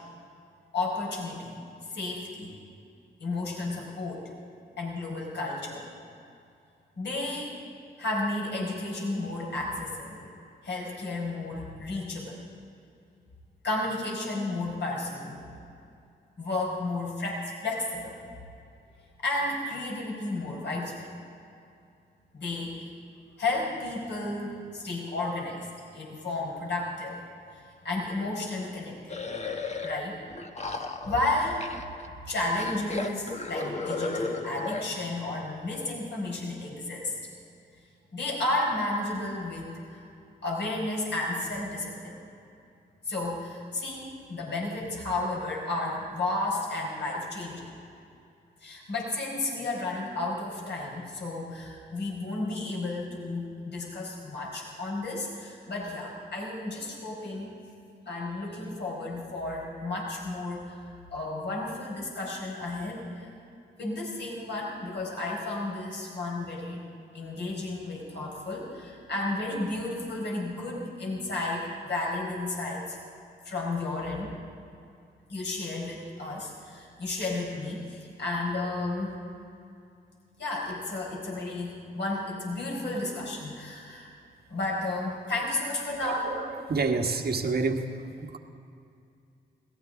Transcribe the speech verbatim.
opportunity, safety, emotional support, and global culture. They have made education more accessible, healthcare more reachable, communication more personal, work more flex- flexible, and creativity more widespread. They help people stay organized, informed, productive, and emotionally connected, right? While challenges like digital addiction or misinformation exist, they are manageable with awareness and self discipline. So, see, the benefits, however, are vast and life changing. But since we are running out of time, so we won't be able to discuss much on this. But yeah, I am just hoping and looking forward for much more uh, wonderful discussion ahead with the same one, because I found this one very engaging, very thoughtful, and very beautiful, very good insight, valid insights from your end. You shared with us, you shared with me, and um, yeah, it's a it's a very one, it's a beautiful discussion. But um, thank you so much for now. Yeah, yes, it's a very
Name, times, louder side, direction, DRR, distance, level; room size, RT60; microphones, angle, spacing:
voice 1, 0.7-1.6 1.9-2.5 3.2-4.3 4.8-5.8 7.0-7.5 8.0-10.3 10.6-12.4 13.6-15.4 16.4-18.2 19.2-21.1 22.3-22.9 23.4-27.2 27.5-29.2 29.8-30.2 31.0-31.7 32.3-37.2 38.1-40.0 40.4-42.2 43.0-47.7 48.6-57.5 58.1-60.8 61.1-63.3 63.8-66.8 67.1-73.0 73.4-74.3 75.3-79.1 80.4-84.1 84.5-86.4, left 2 dB, 60° left, -2 dB, 4.6 m, -32 dB
sound 1, 29.1-30.0 30.3-32.1 32.5-34.9, left 3 dB, 35° left, 1.4 m, -34 dB
voice 2, 86.0-87.9 88.2-88.4, right 4 dB, 50° right, 5 dB, 1.4 m, -28 dB
21.0 x 17.0 x 3.8 m, 2.5 s
supercardioid pair, 50°, 20 cm